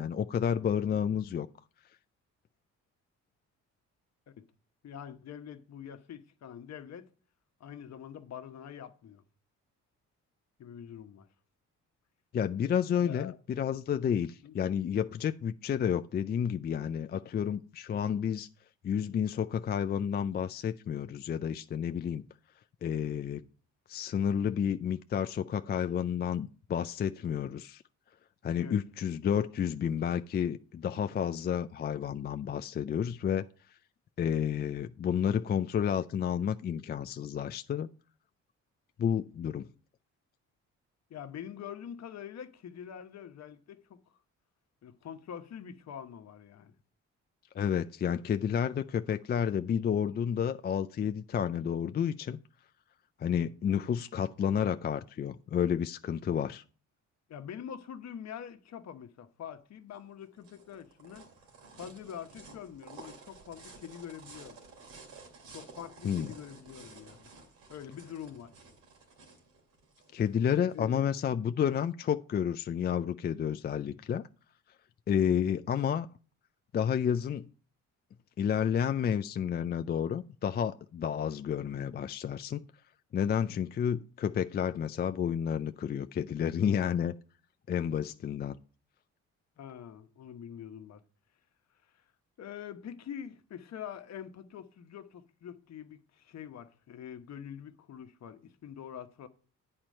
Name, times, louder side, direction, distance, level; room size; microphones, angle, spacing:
voice 1, 0.0-1.5 12.3-18.5 18.8-22.2 22.8-23.4 23.9-27.8 28.4-33.5 34.2-37.9 39.0-39.7 47.5-52.4 53.2-56.6 66.0-66.3 70.1-74.3 75.1-76.1 76.7-77.5 78.4-82.6 83.1-87.1 87.7-88.6, left 8 dB, 35° left, 0.4 m, -30 dB
voice 2, 4.8-7.1 7.6-9.2 10.6-11.3 13.0-13.4 14.4-14.5 28.6-28.8 41.1-44.2 44.8-46.7 57.3-61.3 61.8-64.6 65.5-67.3 67.7-68.5 70.7-71.1 89.6-91.0 91.9-92.0 92.4-99.3, left 9 dB, 60° left, 1.0 m, -45 dB
sound 1, 59.9-70.8, right 4 dB, 85° right, 2.5 m, -53 dB
8.8 x 4.4 x 6.3 m
cardioid pair, 90°, 30 cm